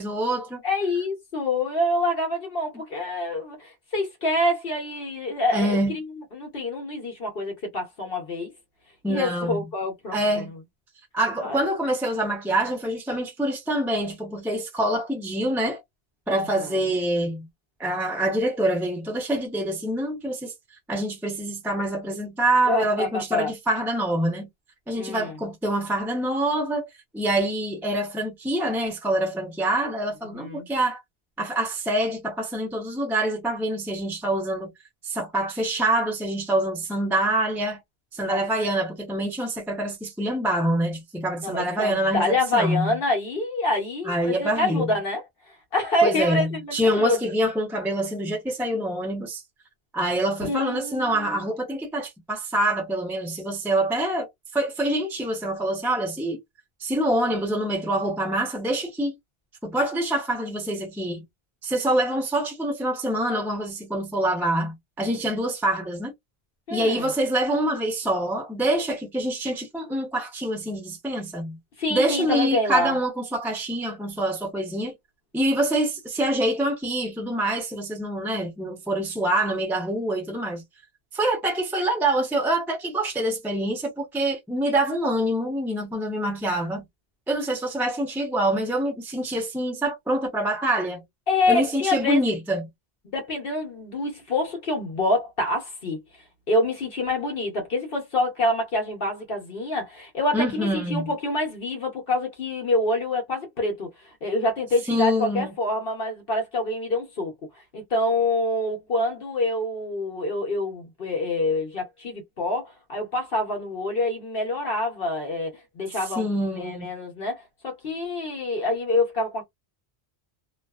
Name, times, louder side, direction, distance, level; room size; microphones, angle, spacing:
voice 1, 0.0-0.6 5.5-5.9 9.0-9.6 10.1-10.5 11.1-15.8 16.3-17.5 17.8-20.5 20.9-24.5 24.9-26.9 27.1-31.0 31.4-34.7 35.0-37.8 38.1-42.9 44.1-44.9 46.0-49.4 49.9-56.4 56.8-59.1 59.6-61.2 61.6-66.1 66.7-71.6 71.9-74.9 75.3-80.6 81.1-86.8 87.3-91.0 91.5-92.6 100.3-101.1 104.9-105.5 116.2-116.9, right 1 dB, ahead, 0.7 m, -25 dB
voice 2, 0.6-8.5 9.1-10.6 11.4-11.6 16.3-16.8 22.7-23.5 25.0-25.4 30.3-30.7 38.2-38.4 41.4-47.2 50.4-51.4 66.7-67.1 71.8-73.0 91.3-92.2 93.0-96.0 96.5-103.9 104.2-107.3 107.7-119.4, left 2 dB, 60° left, 1.0 m, -26 dB
2.4 x 2.3 x 2.3 m
omnidirectional pair, 1.1 m